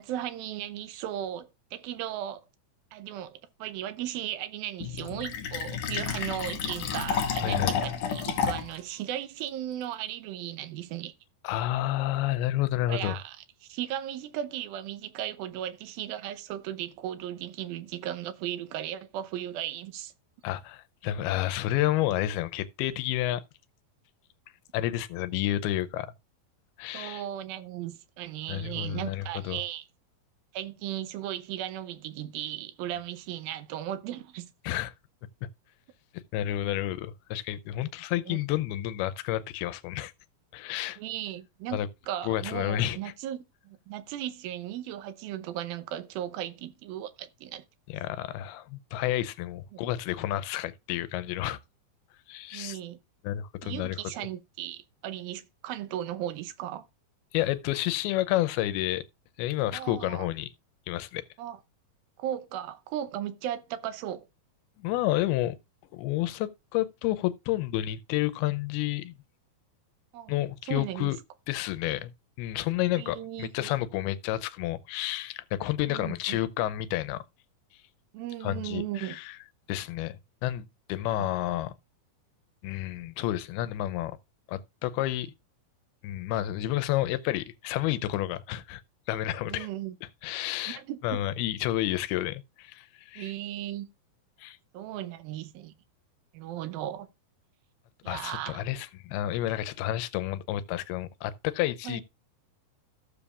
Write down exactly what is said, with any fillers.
ツ派になりそうだけど、あ、でもやっぱり私、あれなんですよ、もう一個、冬派の意見があるのが、あの、紫外線のアレルギーなんですね。ああ、なるほど、なるほど。日が短ければ短いほど私が外で行動できる時間が増えるから、やっぱ冬がいいです。あ、だから、あーそれはもうあれですね、決定的な、あれですね、理由というか。そうなんですよね。なるほど、なんなるほど。かね、最近すごい日が伸びてきて、恨めしいなと思ってます。なるほど、なるほど。確かに、本当最近どんどんどんどん暑くなってきてますもんね。ねえ、なまんだかごがつなのに。もう夏、夏ですよね。にじゅうはちどとかなんか今日書いてて、うわーってなっていやー、ほんと早いですね、もう。ごがつでこの暑さかっていう感じの。ねなるほえ、ど、ゆうなるほど。きさんって、あれです、関東の方ですか？いや、えっと、出身は関西で、え今は福岡のあ方にいますね。あ、あ、福岡、福岡めっちゃあったかそまあ、でも、大阪とほとんど似てる感じう。あ、の記そうなんです憶か。ですね。うん、そんなになんか、めっちゃええ寒くもめっちゃ暑くも、なんか本当にうだからもうん中間みたいなうん。うん感じうんうん。ですね。なんでまあ、うん、そうですね。なんでまあまあ、あったかい、うん、まあ自分がその、やっぱり寒いところがダメなので うん。まあまあいい、ちょうどいいですけどね。ええ、そうなんですね。なるほど。いやあ、ちょっとあれですね。あの、今なんかちょっと話して思思ったんですけども、あったかいー、はい。地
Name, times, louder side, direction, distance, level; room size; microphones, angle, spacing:
voice 1, 0.0-2.4 2.9-11.1 12.9-13.4 13.6-20.1 26.9-29.9 30.5-34.5 38.3-38.4 41.0-41.8 42.1-47.6 49.7-49.8 52.5-53.0 53.6-56.9 59.7-60.3 61.4-61.6 62.2-64.3 70.1-70.3 70.7-71.1 72.9-73.7 75.9-76.4 78.1-79.2 81.1-81.3 89.5-90.0 90.7-91.0 93.2-93.9 94.7-95.7 96.3-97.1 98.0-98.6 101.8-102.0, right 12 dB, 80° right, 2.4 m, -36 dB
Fill (with liquid), 4.8-8.8, left 7 dB, 60° left, 1.9 m, -31 dB
voice 2, 7.4-7.8 11.4-13.2 20.4-23.4 24.7-26.1 26.8-27.2 28.5-29.6 34.6-34.9 36.3-40.1 40.5-41.0 41.7-41.9 42.3-43.0 47.9-51.6 52.3-52.8 53.2-54.0 57.3-59.0 59.4-60.5 60.9-61.2 64.8-65.6 65.9-69.1 70.3-71.2 71.5-72.1 72.4-77.2 78.4-79.4 79.7-81.7 82.6-84.2 84.5-85.3 86.0-88.8 89.1-89.7 90.2-93.3 94.4-94.6 98.1-102.0, left 14 dB, 90° left, 2.6 m, -30 dB
15.5 x 7.0 x 2.4 m
omnidirectional pair, 4.4 m